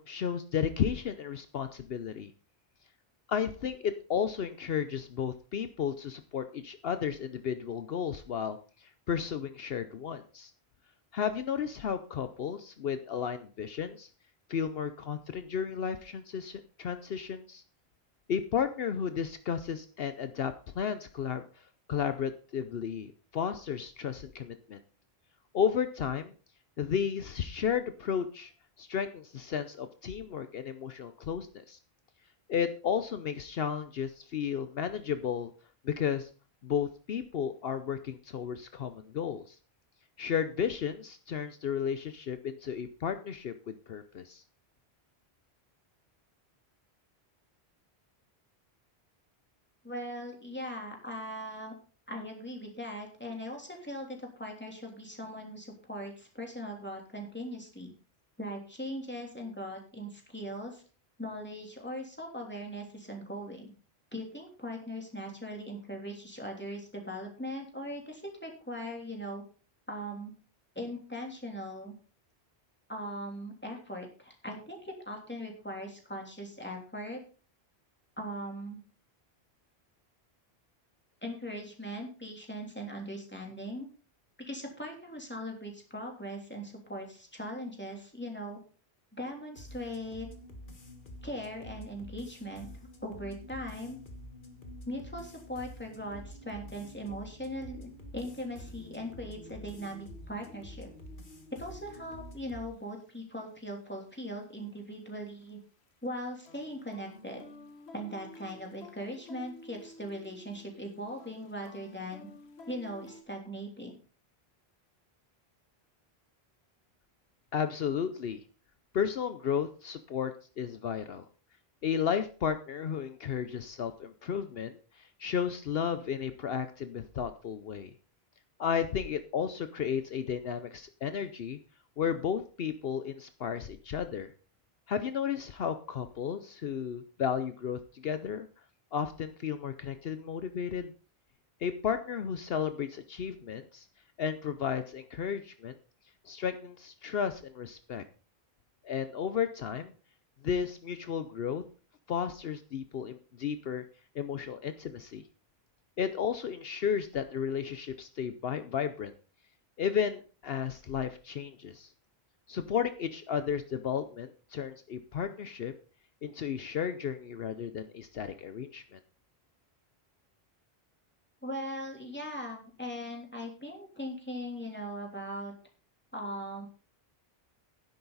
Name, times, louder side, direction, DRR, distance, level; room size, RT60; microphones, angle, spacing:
voice 1, 0.0-2.3 3.3-10.5 11.1-14.1 14.5-17.6 18.3-24.8 25.5-26.3 26.8-28.5 28.8-31.8 32.5-35.5 35.8-36.3 36.6-39.6 40.2-44.4 117.5-118.4 118.9-121.3 121.8-127.9 128.6-131.6 132.0-134.3 134.9-138.5 138.9-140.9 141.6-143.9 144.2-145.8 146.2-148.0 148.8-149.9 150.4-151.6 152.1-153.8 154.1-155.2 156.0-159.1 159.8-161.9 162.5-165.7 166.2-169.0, left 8 dB, 70° left, 10 dB, 0.9 m, -33 dB
voice 2, 49.8-51.7 52.1-57.9 58.4-60.8 61.2-63.7 64.1-69.4 69.9-70.3 70.7-72.0 72.9-77.2 78.2-78.8 81.2-83.9 84.4-88.6 89.1-90.3 91.2-92.7 93.0-94.0 94.9-100.9 101.6-105.6 106.0-107.4 107.9-112.3 112.7-114.0 171.4-175.5 176.1-176.7, equal, 10° left, 1 dB, 3.2 m, -40 dB
sound 1, 89.6-102.7, left 1 dB, 55° left, 1.7 m, -48 dB
Oriental Garden Intro, 100.3-100.4 101.1-101.2 101.9-103.1 103.4-103.7 104.0-105.6 105.9-113.2, left 2 dB, 85° left, 1.6 m, -53 dB
12.0 x 10.5 x 4.0 m, 0.38 s
omnidirectional pair, 1.1 m